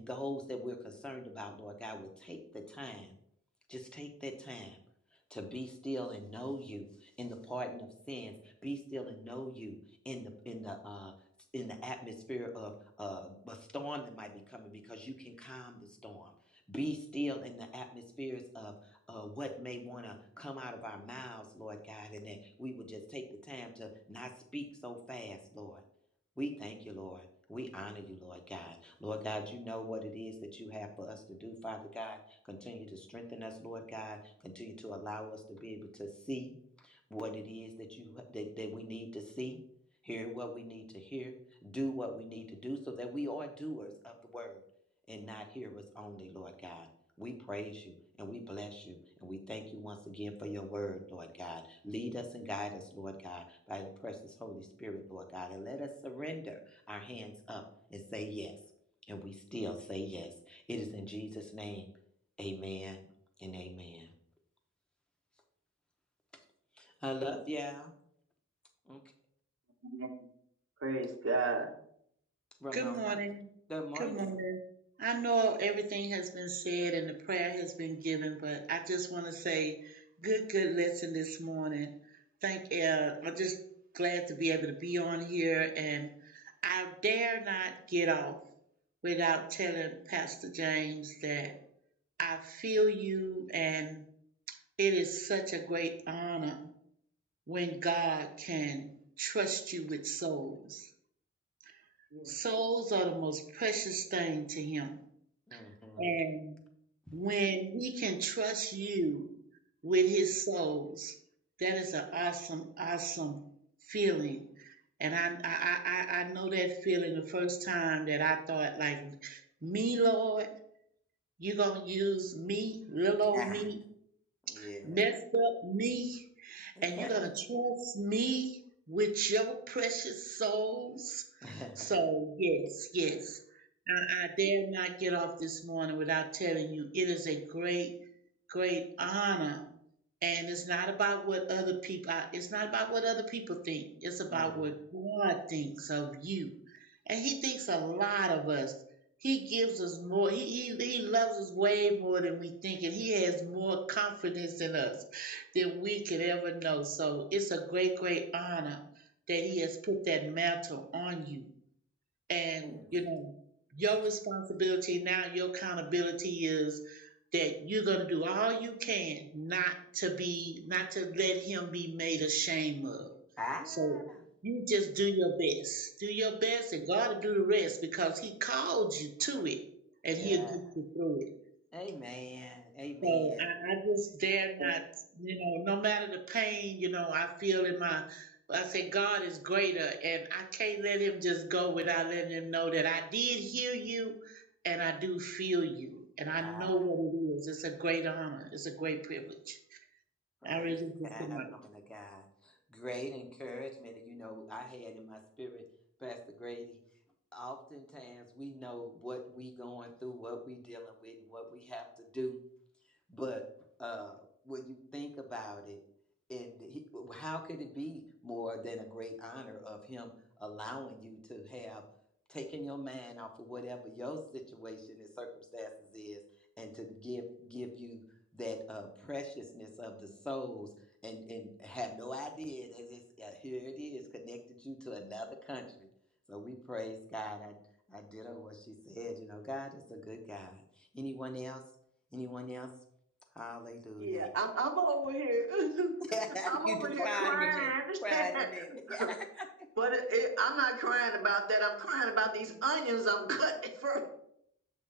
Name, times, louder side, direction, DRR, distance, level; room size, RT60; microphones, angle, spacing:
voice 1, 0.0-3.1 3.7-4.8 5.3-9.8 10.0-11.1 11.5-12.7 13.0-16.3 16.7-25.8 26.4-36.5 36.8-39.6 40.0-41.4 41.6-44.6 45.1-46.9 47.2-57.6 57.9-58.5 59.1-61.9 62.4-63.1 63.4-64.1 66.8-67.9 68.9-69.0 72.6-73.1 73.7-74.4 105.5-106.1 107.1-107.2 123.3-123.7 124.4-125.1 126.8-127.3 131.4-131.9 144.3-144.7 162.6-162.9 173.4-174.2 179.3-179.4 180.1-180.6 181.7-183.4 196.3-196.9 200.4-205.6 206.0-206.8 207.3-212.4 213.1-213.4 213.8-215.8 216.3-220.1 220.4-221.8 222.3-226.2 226.6-228.0 228.3-230.7 231.0-235.9 236.3-237.6 237.9-241.6 242.1-242.7 243.4-244.3 246.1-247.7 248.0-249.7, equal, 5° left, 3 dB, 0.8 m, -43 dB
voice 2, 70.8-71.7 102.1-102.3 184.6-184.7 244.0-245.9 246.5-248.5 248.9-249.1 249.8-254.1, right 3 dB, 75° right, 3 dB, 1.0 m, -32 dB
voice 3, 72.7-73.4 74.0-74.6 75.0-81.9 82.4-83.6 83.9-88.4 89.0-91.5 92.2-94.0 94.5-96.6 97.5-100.9 102.2-105.0 105.5-105.6 106.0-106.6 107.1-109.3 109.8-111.2 111.6-113.4 113.9-114.7 115.0-120.5 121.4-123.8 124.5-128.6 128.9-133.4 133.9-137.9 138.5-139.7 140.2-146.5 147.1-148.7 149.2-158.8 159.3-161.5 162.3-163.3 163.7-173.1 173.8-174.0 174.4-179.6 180.0-181.3 183.0-184.8 185.2-199.6 200.4-201.5, right 3 dB, 45° right, 6 dB, 0.8 m, -33 dB
7.6 x 3.6 x 5.5 m, 0.68 s
head